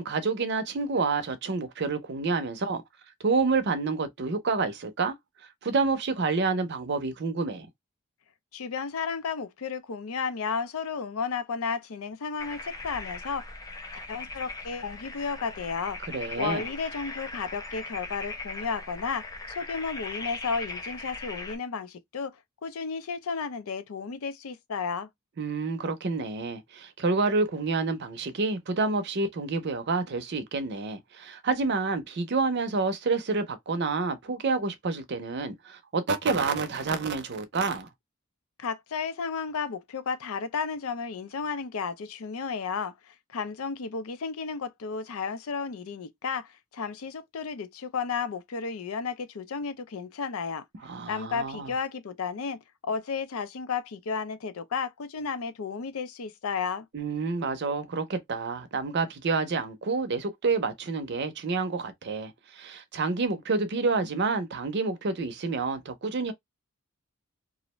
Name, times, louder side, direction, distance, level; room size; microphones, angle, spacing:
voice 1, 0.0-2.8 3.2-5.1 5.6-7.7 16.1-16.6 25.4-37.9 50.8-51.7 56.9-66.3, right 4 dB, 50° right, 0.5 m, -28 dB
voice 2, 8.5-13.5 13.9-16.0 16.4-22.4 22.6-25.1 38.6-50.6 51.0-52.6 52.8-56.9, left 5 dB, 75° left, 0.5 m, -33 dB
sound 1, 12.4-21.6, left 3 dB, 15° left, 0.4 m, -39 dB
2.4 x 2.1 x 2.9 m
head